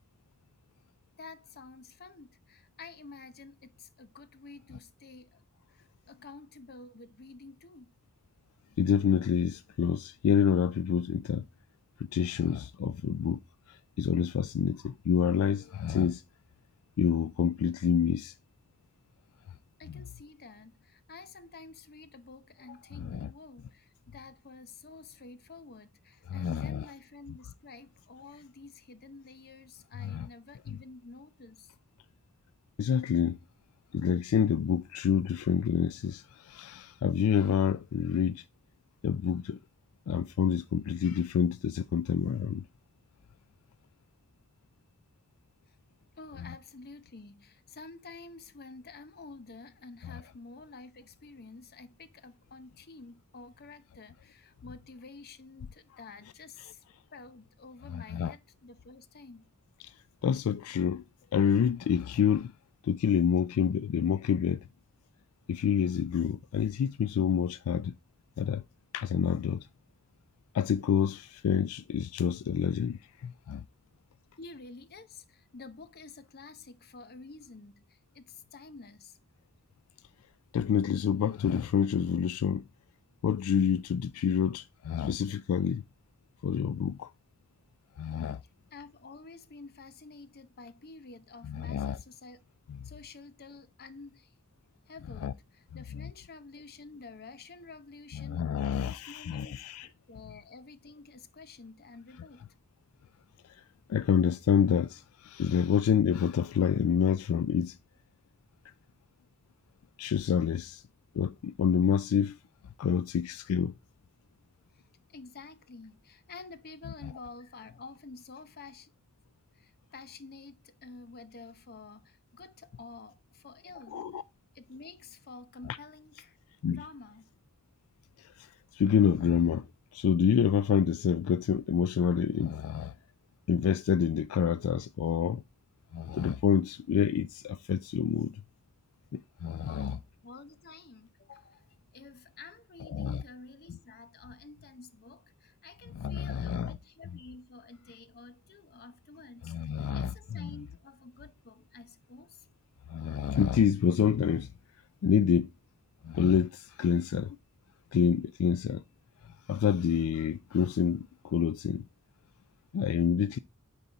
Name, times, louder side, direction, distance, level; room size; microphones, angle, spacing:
voice 1, 1.2-7.9 19.8-31.7 45.7-45.8 46.2-56.8 57.1-59.5 74.4-79.2 88.7-92.4 92.8-94.3 94.9-102.4 114.7-114.8 115.1-118.9 119.5-124.1 124.5-126.4 126.7-127.3 139.6-141.7 141.9-149.6 149.9-152.5, left 3 dB, 45° left, 0.8 m, -50 dB
voice 2, 8.8-11.5 12.0-13.4 13.7-16.2 17.0-18.3 19.9-20.0 23.0-23.3 26.3-26.8 30.0-30.3 30.7-30.8 32.8-33.4 33.9-38.4 39.0-39.6 40.1-42.6 57.9-58.3 59.8-59.9 60.2-61.0 61.3-62.5 62.8-64.7 65.5-67.9 68.4-68.6 68.9-69.7 70.5-73.6 80.5-82.6 83.2-85.8 86.4-87.1 88.0-88.4 91.4-92.0 92.7-92.8 95.2-95.3 95.7-96.1 98.1-99.9 103.4-103.6 103.9-107.8 110.0-110.8 111.1-112.4 112.8-113.7 117.0-117.1 123.9-124.2 126.6-126.8 128.2-129.7 129.9-132.9 133.5-135.4 135.9-138.3 139.1-140.0 142.9-143.2 145.9-146.8 149.4-150.6 152.9-154.5 155.0-155.5 156.0-157.4 157.9-158.8 159.5-161.9 162.7-163.4, left 7 dB, 70° left, 0.3 m, -28 dB
9.5 x 4.2 x 4.0 m
head